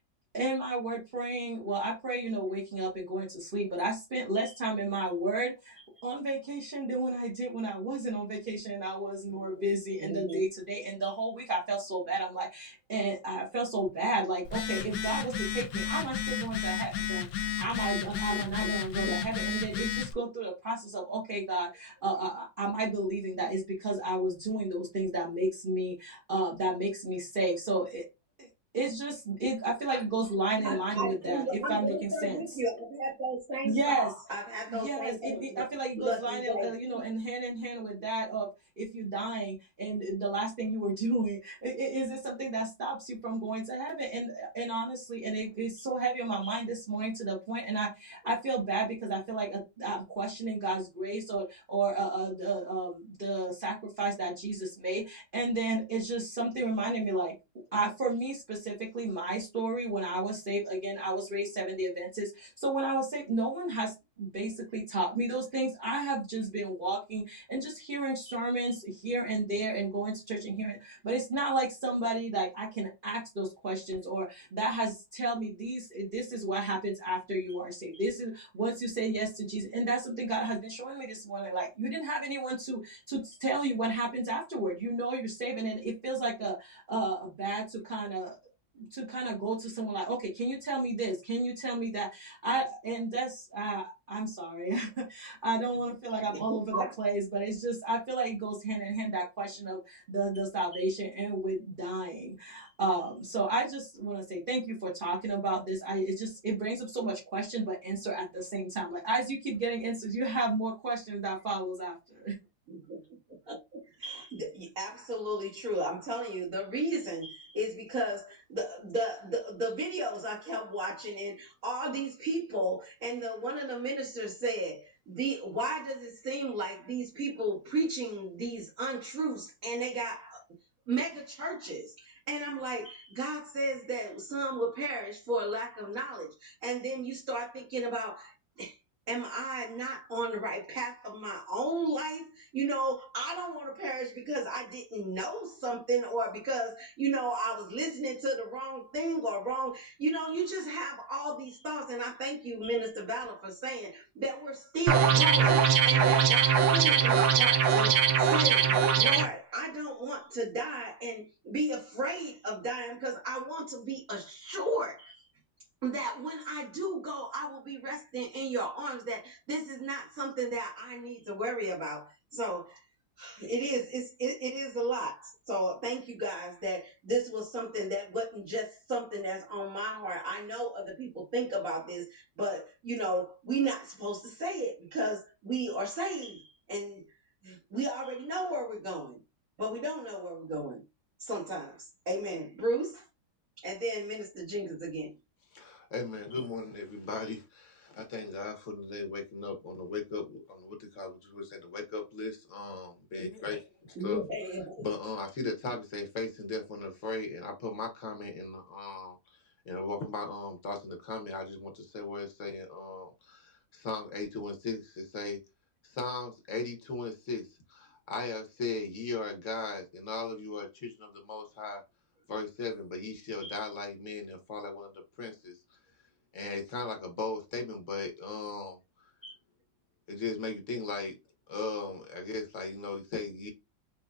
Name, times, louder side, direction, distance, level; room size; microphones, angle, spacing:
voice 1, 0.3-28.0 28.4-28.5 28.7-32.4 33.6-34.1 34.7-38.5 38.8-57.3 57.7-88.3 88.8-112.3, right 2 dB, 30° right, 1.3 m, -32 dB
voice 2, 10.0-10.4 11.0-11.1 18.6-18.7 19.0-19.2 30.6-35.7 36.0-37.1 46.4-46.6 68.6-68.7 96.3-97.0 100.7-100.8 112.7-113.0 113.5-130.4 130.9-138.8 139.1-165.2 165.8-172.8 173.2-187.0 187.4-189.2 189.6-190.8 191.2-193.0 193.6-195.1 204.0-204.9 205.4-205.5 223.4-223.6 229.2-229.3, right 2 dB, 45° right, 1.9 m, -34 dB
Telephone, 14.4-20.1, left 9 dB, 75° left, 0.9 m, -33 dB
sound 1, 154.9-159.3, right 8 dB, 70° right, 1.0 m, -22 dB
voice 3, 195.5-204.2 204.8-215.4 215.8-221.8 222.3-225.8 226.3-228.8 230.1-231.2 231.5-233.5, left 3 dB, 50° left, 1.1 m, -38 dB
4.4 x 2.6 x 2.4 m
omnidirectional pair, 2.1 m